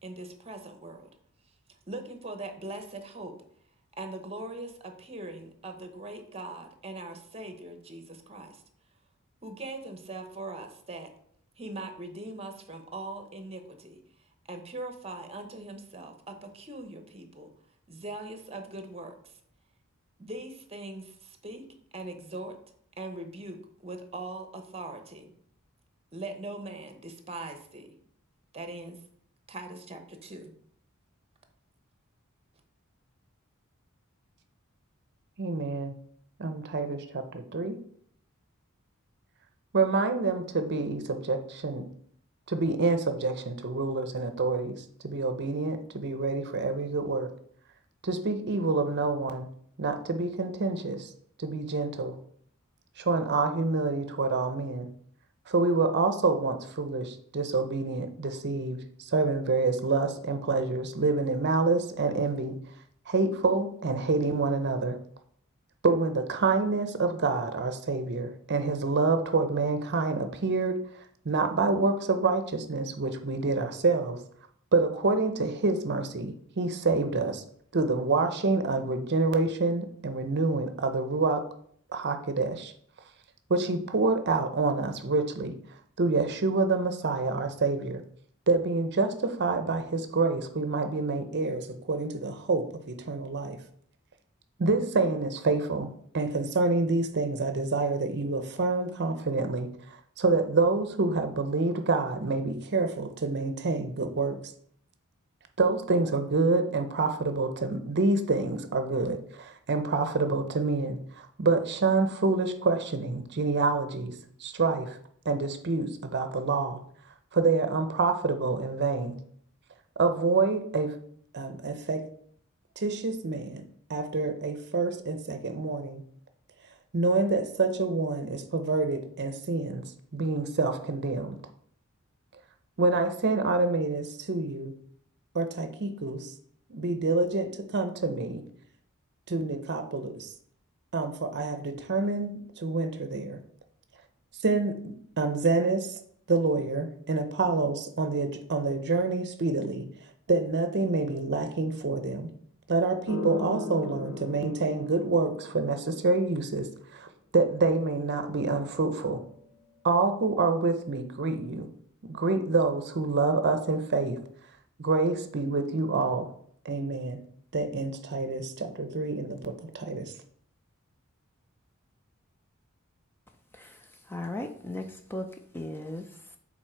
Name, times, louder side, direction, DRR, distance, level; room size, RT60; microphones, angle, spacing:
voice 1, 0.0-1.1 1.9-3.3 4.0-8.6 9.4-11.1 11.6-14.0 14.5-17.5 17.9-19.4 20.2-21.7 21.9-22.6 23.0-25.3 26.1-27.9 28.5-29.0 29.5-30.5, right 2 dB, 30° right, 6 dB, 0.9 m, -41 dB
voice 2, 35.4-35.9 36.4-37.8 39.7-41.9 42.5-47.3 48.0-49.5 49.8-51.1 51.4-52.2 53.0-54.9 55.5-62.6 63.1-65.0 65.8-74.2 74.7-77.4 77.7-81.4 81.9-82.7 83.5-85.5 86.0-88.0 88.5-93.6 94.6-104.4 105.6-115.0 115.2-116.8 117.3-119.2 120.0-121.0 121.3-122.0 122.8-123.6 123.9-126.0 126.9-129.8 130.1-131.4 132.8-134.7 135.3-136.3 136.7-138.4 139.3-140.3 140.9-143.4 144.4-146.0 146.3-149.8 150.3-152.3 152.7-157.1 157.3-159.2 159.8-161.7 162.0-164.2 164.8-166.3 166.6-167.2 167.5-170.1, right 3 dB, 55° right, 8 dB, 0.7 m, -27 dB
Eerie Spooky Horror Sound, 153.1-156.2 157.9-159.6, left 3 dB, 80° left, 0.7 m, -38 dB
voice 3, 173.5-176.4, left 1 dB, 10° left, 5 dB, 0.4 m, -38 dB
7.4 x 4.1 x 4.5 m, 0.63 s
head